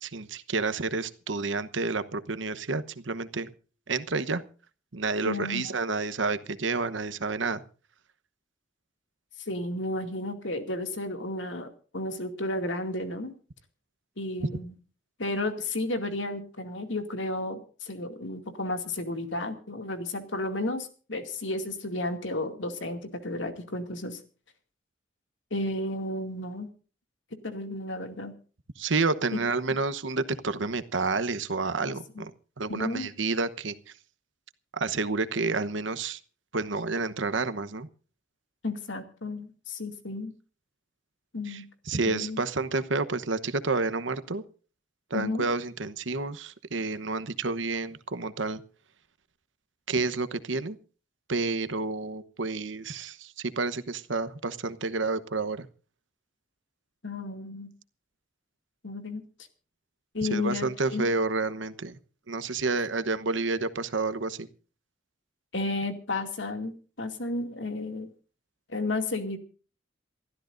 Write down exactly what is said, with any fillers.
sin siquiera ser estudiante de la propia universidad, simplemente entra y ya. Nadie lo Mm, revisa, nadie sabe qué lleva, nadie sabe nada. sí, me imagino que debe ser una, una estructura grande, ¿no? Y, pero sí deberían tener, yo creo, se- un poco más de seguridad, ¿no? Revisar por lo menos, ver si es estudiante o docente, catedrático. Entonces, eh, no, qué terrible, la verdad. Sí, o tener Y, al menos un detector de metales o algo, sí. ¿no? Alguna Ujú. medida que asegure que al menos pues no vayan a entrar armas, ¿no? Exacto, sí, sí. Mm, Si es terrible. bastante feo, pues la chica todavía no ha muerto, está en Ujú. cuidados intensivos, eh, no han dicho bien como tal qué es lo que tiene, pero pues sí parece que está bastante grave por ahora. Ah, bueno. Sí, es Y bastante aquí feo realmente. No sé si a- allá en Bolivia haya pasado algo así. eh, pasan, pasan eh, eh, más seguido.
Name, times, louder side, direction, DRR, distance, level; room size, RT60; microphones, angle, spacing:
voice 1, 0.0-3.5 3.9-4.4 4.9-7.6 28.8-32.3 32.6-33.8 34.7-36.2 36.5-37.9 41.5-44.4 45.1-48.6 49.9-50.8 51.3-55.7 60.2-62.0 62.3-64.5, right 3 dB, 80° right, 12 dB, 1.0 m, -29 dB
voice 2, 5.2-5.7 9.5-13.3 14.2-14.7 15.2-24.2 25.5-26.7 27.4-28.3 31.8-32.2 32.7-33.1 38.6-40.3 41.3-41.7 42.1-42.4 45.1-45.4 57.0-57.7 58.8-59.2 60.1-61.0 65.5-68.1 68.7-69.4, left 2 dB, 80° left, 6 dB, 2.4 m, -33 dB
28.0 x 13.0 x 2.6 m, 0.39 s
head